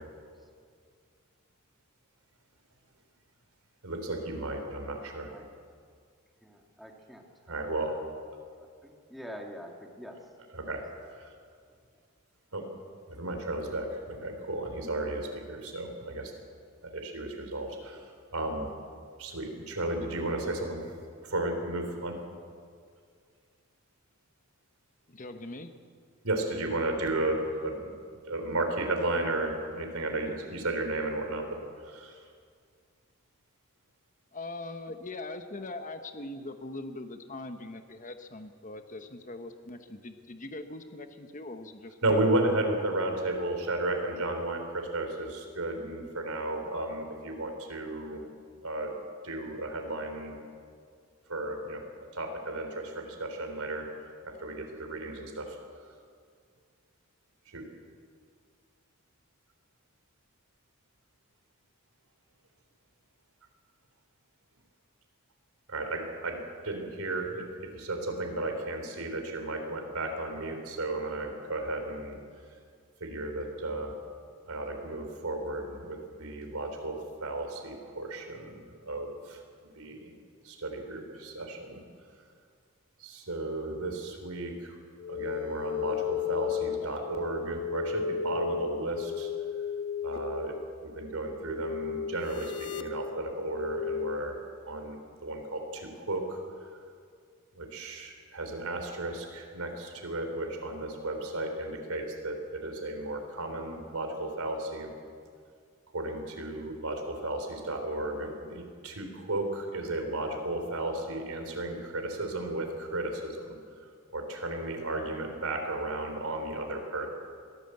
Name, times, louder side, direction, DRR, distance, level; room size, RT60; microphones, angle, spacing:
voice 1, 3.8-5.3 7.5-8.0 10.5-10.8 11.2-11.3 12.5-12.7 13.1-16.3 16.8-18.7 19.2-20.9 21.2-22.2 26.2-27.9 28.3-31.6 31.8-32.2 42.0-48.2 48.6-49.0 49.2-50.4 51.3-51.8 52.1-53.9 54.2-55.6 57.5-57.6 65.7-66.4 66.6-72.2 73.0-73.9 74.5-79.4 79.7-80.1 80.4-81.8 83.0-84.8 85.1-89.3 90.0-90.6 90.8-94.3 94.7-96.4 97.6-104.9 105.9-113.5 114.1-117.1, right 2 dB, 80° right, 4 dB, 3.8 m, -34 dB
voice 2, 6.4-7.8 8.8-10.2 10.6-10.7, equal, ahead, 1 dB, 2.4 m, -46 dB
voice 3, 25.1-25.7 34.3-42.2, left 2 dB, 35° left, 7 dB, 1.1 m, -41 dB
sound 1, 85.0-94.2, left 6 dB, 65° left, 1.3 m, -34 dB
22.5 x 17.0 x 8.0 m, 2.1 s
head